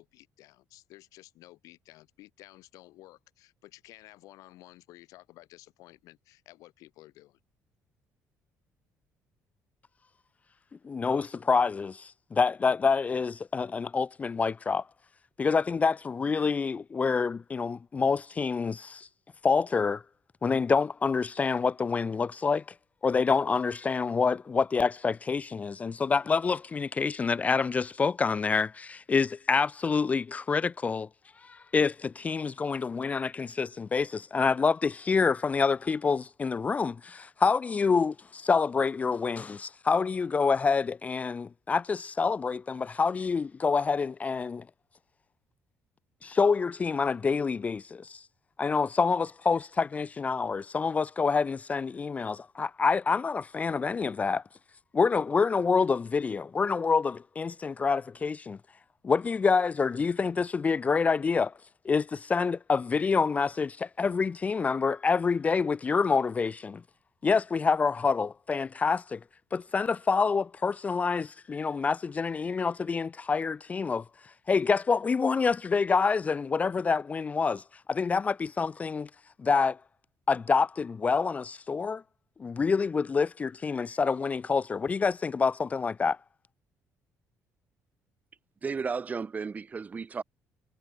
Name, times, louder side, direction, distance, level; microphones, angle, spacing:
voice 1, 0.0-7.4, left 17 dB, 90° left, 7.4 m, -53 dB
voice 2, 10.8-14.8 15.4-19.1 19.4-20.0 20.4-22.6 23.0-31.1 31.4-44.6 46.2-48.2 48.6-54.4 54.9-58.6 59.0-61.5 61.8-66.8 67.2-69.2 69.5-74.0 74.5-79.1 79.4-79.8 80.3-82.0 82.4-86.2, left 5 dB, 25° left, 0.5 m, -27 dB
voice 3, 88.6-90.2, right 5 dB, 30° right, 4.0 m, -33 dB
cardioid pair, 130°, 6 cm